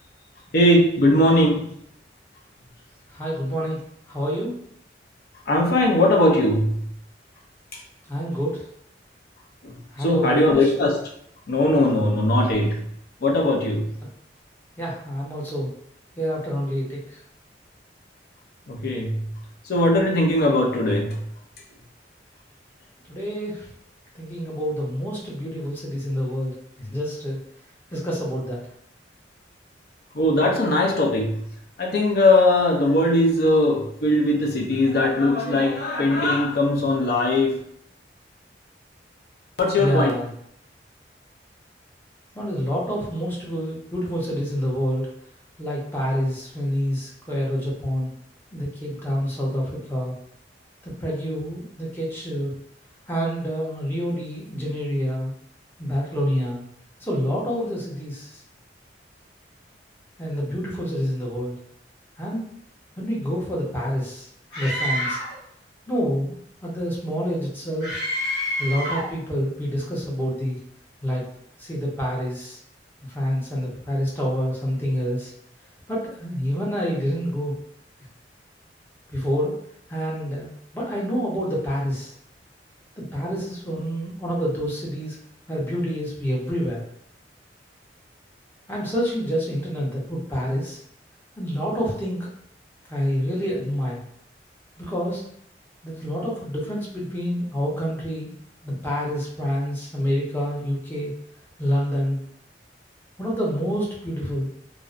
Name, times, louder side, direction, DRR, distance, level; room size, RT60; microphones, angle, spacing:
voice 1, 0.5-1.7 5.5-6.7 10.0-11.0 11.5-12.8 13.2-13.8 18.7-19.2 19.7-21.2 30.1-31.4 31.8-37.6 39.6-40.1, left 1 dB, 60° left, 1 dB, 0.5 m, -19 dB
voice 2, 3.1-3.8 4.1-4.5 8.1-8.6 9.9-10.7 11.9-12.1 14.8-15.7 16.2-17.2 23.1-23.7 24.1-27.4 27.9-28.6 39.8-40.3 42.3-45.1 45.6-48.1 48.5-50.1 50.8-52.5 53.1-55.3 55.8-56.6 57.0-58.4 60.2-61.5 62.2-62.4 63.0-64.3 64.6-65.2 65.9-68.0 68.6-70.6 71.0-71.3 71.6-72.6 73.1-75.3 75.9-77.5 79.1-79.5 79.9-82.1 83.0-85.2 85.5-86.8 88.7-90.8 91.4-92.3 92.9-94.0 94.8-95.2 95.8-98.3 98.6-101.1 101.6-102.2 103.2-104.5, equal, 10° left, -5 dB, 0.7 m, -27 dB
Screaming, 64.5-65.4 67.8-69.2, equal, 80° left, 0.9 m, -27 dB
2.5 x 2.0 x 2.4 m, 0.70 s
head